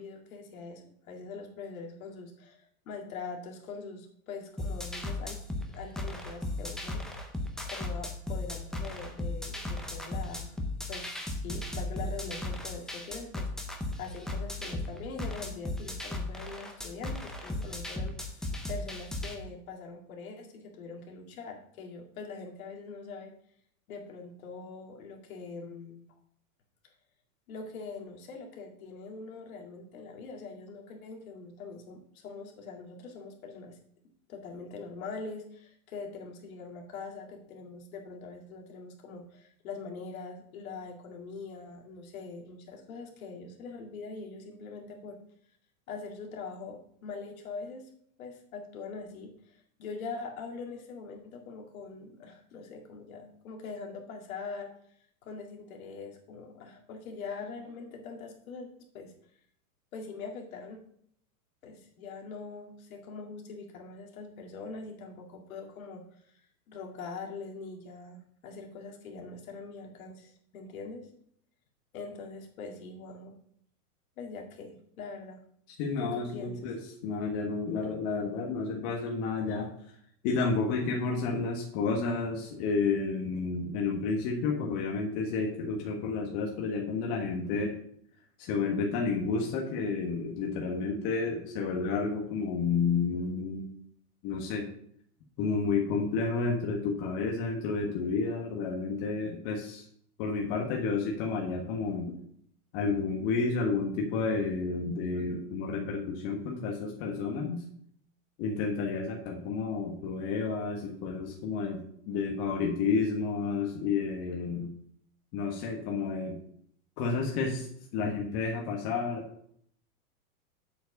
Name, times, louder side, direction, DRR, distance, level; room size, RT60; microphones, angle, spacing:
voice 1, 0.0-5.4 5.7-7.1 7.7-10.5 10.9-23.3 23.9-26.0 27.5-33.8 34.3-45.2 45.9-47.9 48.2-54.7 55.2-58.7 58.9-59.1 59.9-60.8 61.6-66.4 66.7-71.1 71.9-73.4 74.2-75.4 76.0-76.6, left 4 dB, 70° left, 2 dB, 2.2 m, -43 dB
sound 1, 4.6-19.3, left 2 dB, ahead, 0.5 m, -36 dB
voice 2, 75.8-79.7 80.2-87.8 88.4-93.7 94.2-94.7 95.4-99.9 100.2-102.1 102.7-107.6 108.4-114.7 115.3-116.4 117.0-119.3, left 4 dB, 40° left, 0 dB, 1.5 m, -31 dB
7.8 x 4.8 x 6.5 m, 0.67 s
hypercardioid pair, 140°, 44 cm